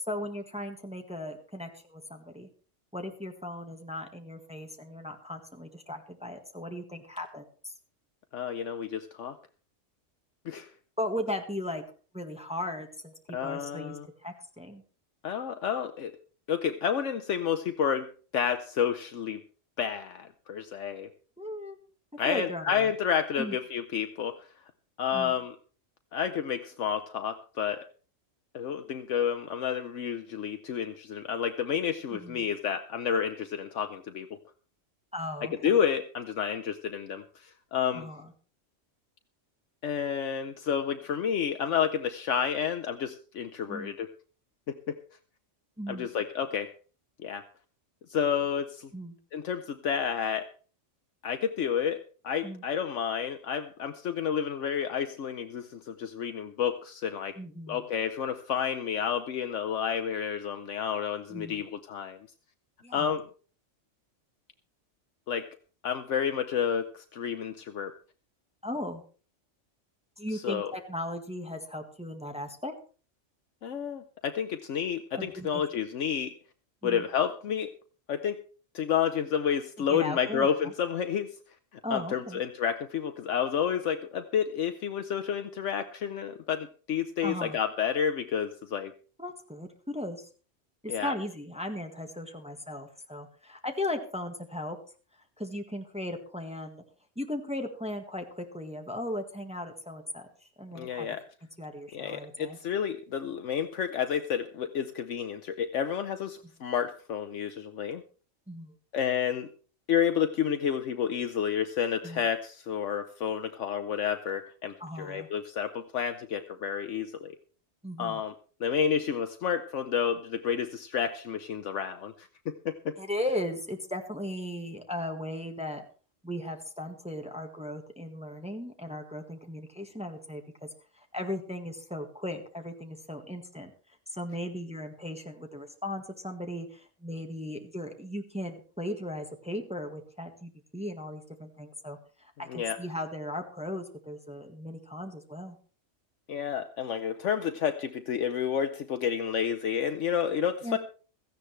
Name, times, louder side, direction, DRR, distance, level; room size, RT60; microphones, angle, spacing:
voice 1, 0.1-2.5 2.9-7.7 11.0-11.8 12.1-14.8 21.4-21.8 22.2-22.9 23.4-23.6 25.1-25.3 32.1-32.4 35.1-35.5 37.9-38.3 43.7-43.9 45.8-46.1 48.9-49.2 52.4-52.6 57.4-57.8 61.3-61.6 62.8-63.2 68.6-69.0 70.2-72.7 75.1-75.6 76.8-77.0 79.9-80.5 81.8-82.4 87.2-87.6 89.2-90.3 90.8-94.8 95.4-96.8 97.1-101.2 101.6-102.6 108.5-108.7 112.0-112.2 114.8-115.3 117.8-118.2 123.0-125.8 126.2-130.7 131.0-133.7 134.1-145.6 150.6-150.8, left 1 dB, 5° right, 4 dB, 1.6 m, -37 dB
voice 2, 8.3-9.4 10.5-10.7 13.3-14.1 15.2-16.1 16.5-18.1 18.3-19.4 19.8-21.1 22.2-24.5 25.0-25.5 26.1-27.9 28.5-34.3 35.6-38.1 39.8-44.1 44.7-45.0 45.9-46.7 47.2-47.4 48.1-48.9 49.3-50.5 51.2-57.4 57.7-62.2 62.9-63.2 65.3-65.5 65.8-67.9 70.3-70.7 73.6-76.3 76.8-77.7 78.1-78.4 78.7-81.3 81.9-88.9 90.9-91.1 100.7-101.2 101.9-108.0 108.9-109.5 109.9-117.4 118.0-118.3 118.6-123.0 142.5-142.8 146.3-150.8, left 8 dB, 75° left, 8 dB, 1.1 m, -30 dB
16.5 x 14.5 x 3.3 m, 0.38 s
omnidirectional pair, 1.3 m